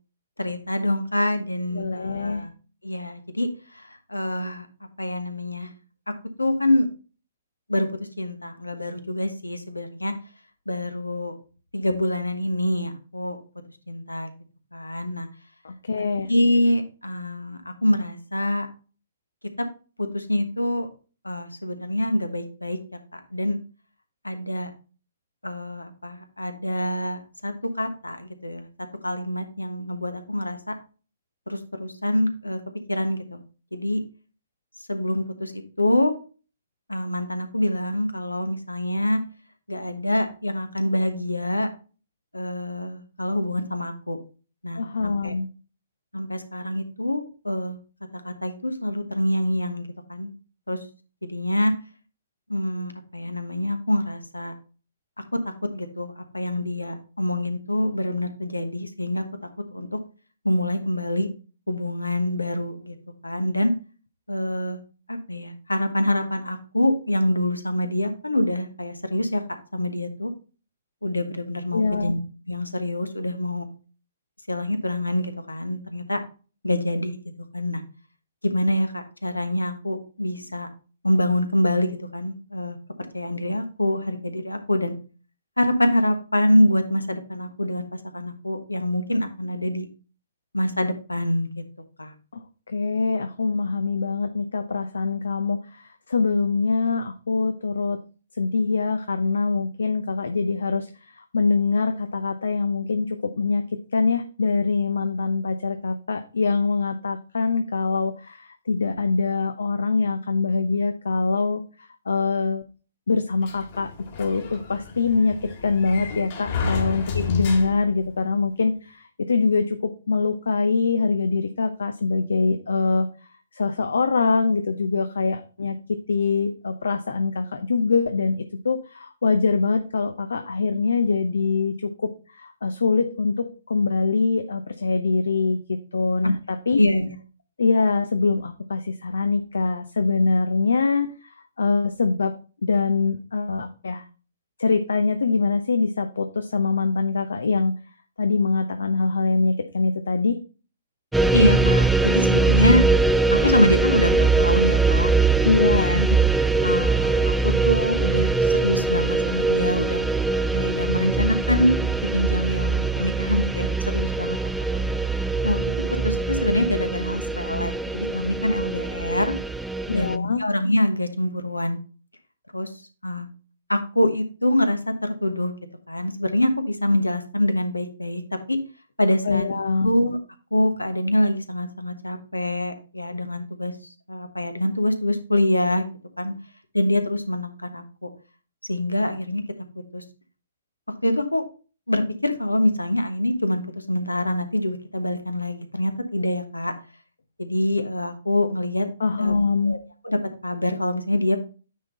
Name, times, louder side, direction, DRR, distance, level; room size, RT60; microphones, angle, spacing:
voice 1, 0.4-2.5 2.8-3.5 3.7-4.7 5.0-5.7 6.4-6.9 7.7-7.9 8.2-10.1 10.7-11.3 11.7-13.4 13.9-14.3 14.7-15.3 16.3-18.7 19.6-19.7 20.0-20.9 21.2-22.8 23.1-23.6 24.2-24.7 25.4-28.7 29.0-30.7 31.5-32.6 32.9-33.4 33.7-34.0 34.9-35.5 35.8-36.2 36.9-39.2 39.7-41.7 42.3-44.2 44.6-45.4 46.1-47.8 48.2-50.3 50.7-50.8 51.3-51.7 52.5-54.5 55.7-59.2 59.7-60.0 60.4-61.3 61.7-63.0 63.2-63.7 64.3-64.8 65.1-69.4 69.7-70.3 71.0-72.2 72.5-73.7 74.5-76.2 76.6-77.2 77.5-77.8 78.4-80.7 81.0-82.8 83.1-84.9 85.6-89.9 90.5-91.5 92.0-92.1 117.1-117.2 136.2-136.3 136.8-137.1 151.3-152.8 153.3-155.1 155.7-156.1 156.6-157.2 157.4-160.0 160.5-164.4 164.7-164.9 165.4-165.6 165.9-169.3 169.9-171.8 172.5-172.7 173.0-173.3 173.7-175.5 175.9-178.2 178.5-178.6 179.0-180.2 180.5-183.7 184.1-185.9 186.2-186.3 186.7-188.1 188.7-189.4 189.9-190.0 191.0-191.4 191.9-193.6 193.9-196.7 197.4-198.9 199.2-199.8 200.0-201.4, left 1 dB, 85° left, 8 dB, 1.2 m, -25 dB
voice 2, 1.7-2.4 15.6-16.3 44.8-45.5 71.7-72.2 92.7-95.6 96.1-98.0 98.4-100.9 101.3-103.6 103.9-111.6 112.1-112.6 113.1-113.9 114.2-123.1 123.6-131.9 132.4-135.6 135.9-136.8 137.6-141.1 141.6-142.3 142.6-144.0 144.6-147.7 148.2-150.4 155.4-155.9 169.9-170.4 179.3-179.9 199.0-199.7, left 4 dB, 70° left, 8 dB, 0.7 m, -23 dB
Sliding door, 113.4-118.1, left 5 dB, 40° left, 1.9 m, -31 dB
sound 1, 151.1-170.2, right 3 dB, 5° right, 0.3 m, -22 dB
9.5 x 3.7 x 4.0 m, 0.35 s
figure-of-eight pair, 125°, 0 cm